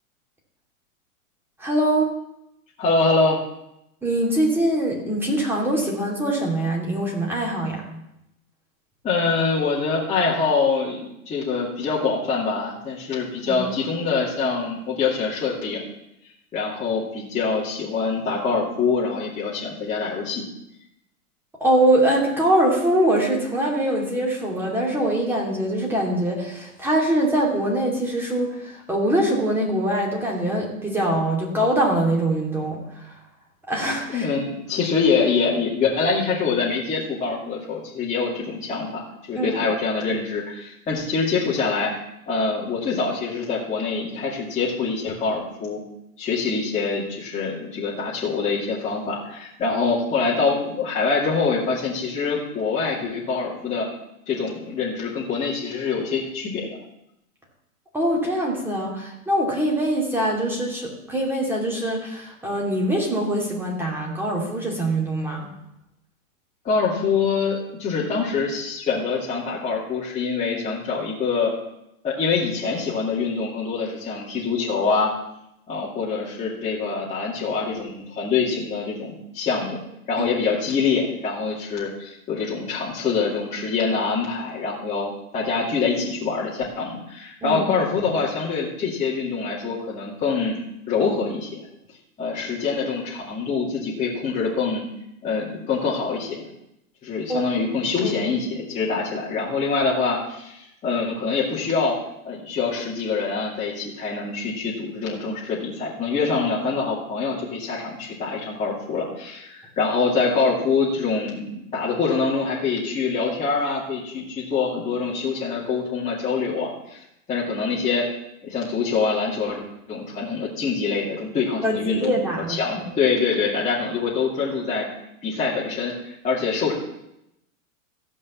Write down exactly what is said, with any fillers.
Hello，h e l l o h e l l o 你最近你平常都喜欢做什么呀？你有什么爱好呀？嗯，我的爱好这个比较广泛吧，但是比较集中的，像我比较喜欢摄影，然后比较喜欢打高尔夫，然后也比较喜欢在家打游戏。哦，呃，高尔夫我是从来没有接触过，但是我一感觉就是感觉它是在国内其实是，呃，无论是国内国外都感觉比较就高档的那种运动。嗯，其实也也也原来一开始我在没接触高尔夫的时候，其实也有这种想法，就是对它有这样的认知。但其实接触下来，呃，我最早其实是在国内开始接触了一些高尔夫，学习了一些就是这个打球的一些方法。然后后来到海外之后，我也发现其实国外对于高尔夫的这种认知跟国内其实是有一些区别的。哦，这样子啊，那我可以问一下，就是是可以问一下，就是呃，你为什么会喜欢打高尔夫这项运动吗？高尔夫就是当时选择想打高尔夫，是因为想找一个，呃，因为以前喜欢的运动更多的是像踢足球啊，啊、或者是这个打篮球啊这种团队型的这种项目，然后也比较激烈，然后是有这种场次的这种时间的安排，然后要大家聚在一起去玩儿的项目。然后高尔夫的话，相对这些运动来说，可能更柔和一些，呃，时间的这种长度自己可以控制的更，呃，更更好一些。就是相当于更休闲一些，其实打起来。然后另外的话，嗯，可能也不需要呃需要十几个人啊在一起才能去去组织这种正式的比赛，可能约上两三个好朋友就可以下场去打一场高尔夫了。然后在高尔夫这种打的过程当中，还可以去聊天啊，可以去去做很多这种休闲的沟通啊、交流啊。但是可能那些像足球啊、篮球啊这种传统的竞技类的这种对抗性的运动比较强，对对对，大家可能就会都专注在比赛本身，而且受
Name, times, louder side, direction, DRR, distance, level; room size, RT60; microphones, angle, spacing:
voice 1, 1.6-2.1 4.0-7.9 13.4-13.6 21.6-33.2 33.7-34.3 39.4-39.6 57.9-65.5 80.2-80.3 87.4-87.6 97.3-97.5 98.0-98.1 121.6-122.9, right 1 dB, 5° right, -2 dB, 2.5 m, -23 dB
voice 2, 2.8-3.4 9.0-15.8 16.5-20.4 34.1-39.0 39.3-41.9 42.3-45.8 46.2-53.9 54.3-56.8 66.6-71.5 72.0-75.1 75.7-79.8 80.1-90.5 90.9-91.6 92.2-94.8 95.2-96.5 97.0-102.0 102.2-117.0 117.3-118.1 118.4-119.6 119.9-122.2 122.5-124.9 125.2-126.7, left 4 dB, 15° left, -7 dB, 2.3 m, -25 dB
15.0 x 5.4 x 7.1 m, 0.83 s
hypercardioid pair, 145°, 42 cm